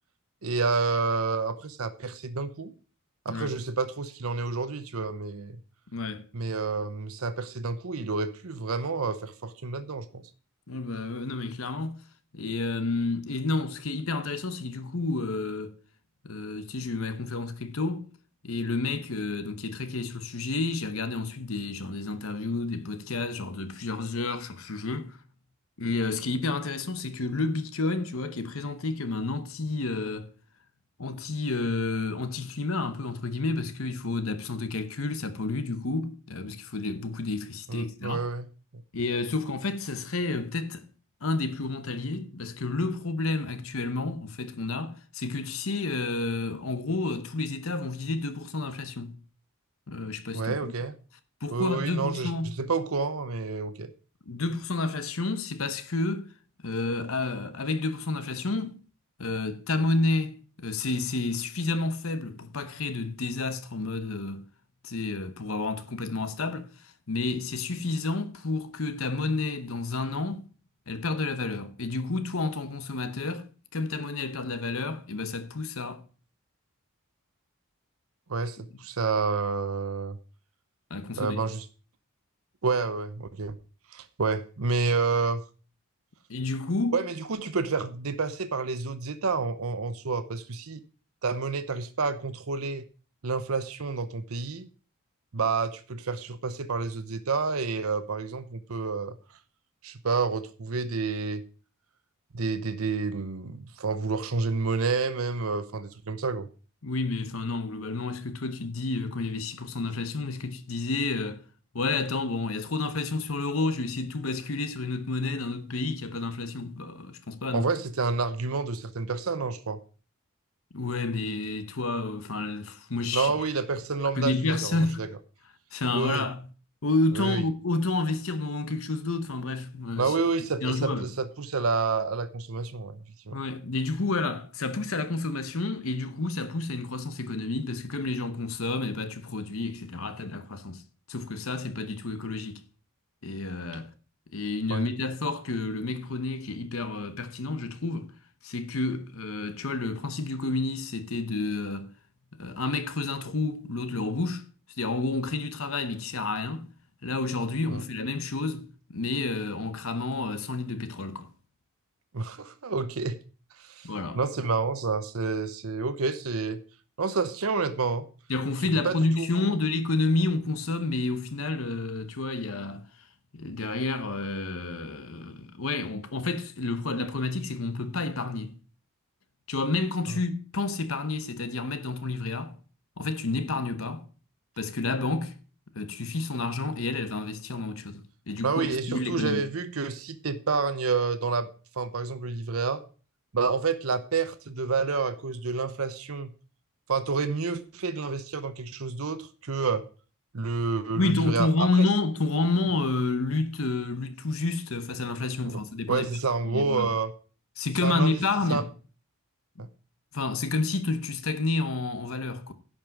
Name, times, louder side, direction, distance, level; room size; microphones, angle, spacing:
voice 1, 0.4-2.7 3.2-5.6 6.3-10.2 37.7-38.5 38.7-38.8 50.3-50.9 51.5-53.9 78.3-80.2 81.2-81.7 82.6-83.6 83.9-85.4 86.9-90.8 91.2-92.9 93.2-94.7 95.3-99.2 99.8-101.4 102.3-106.5 117.5-119.8 123.1-125.1 125.9-126.2 127.2-127.4 130.0-133.0 133.3-133.4 144.7-144.9 157.7-157.8 162.1-163.2 163.6-163.9 164.1-166.6 167.0-168.1 168.8-169.6 188.4-191.5 191.8-192.8 193.3-196.3 196.9-199.8 200.3-201.9 205.4-205.6 205.9-207.1 207.8-208.2 208.5-208.6 209.6-209.7, right 4 dB, 80° right, 0.8 m, -29 dB
voice 2, 5.9-6.3 10.7-12.0 12.3-15.7 16.2-18.1 18.4-25.2 25.8-30.3 31.0-38.2 38.9-40.9 41.2-49.1 49.9-50.6 51.4-52.5 54.3-56.3 56.6-58.8 59.2-64.4 64.8-70.5 70.9-73.5 73.7-76.0 80.9-81.4 86.3-87.0 106.8-111.4 111.7-117.7 120.7-123.3 124.2-125.0 125.7-126.5 126.8-130.1 130.6-131.1 133.3-140.8 141.1-142.6 143.2-143.9 144.3-148.1 148.4-151.9 152.4-154.4 154.8-156.7 157.0-161.3 163.8-164.2 168.3-172.8 173.3-178.5 179.5-182.6 183.0-184.0 184.6-185.3 185.7-189.5 200.9-206.1 206.4-206.9 207.6-208.6 209.6-209.7 210.1-212.5, left 3 dB, 70° left, 1.0 m, -30 dB
11.0 x 5.3 x 7.5 m
head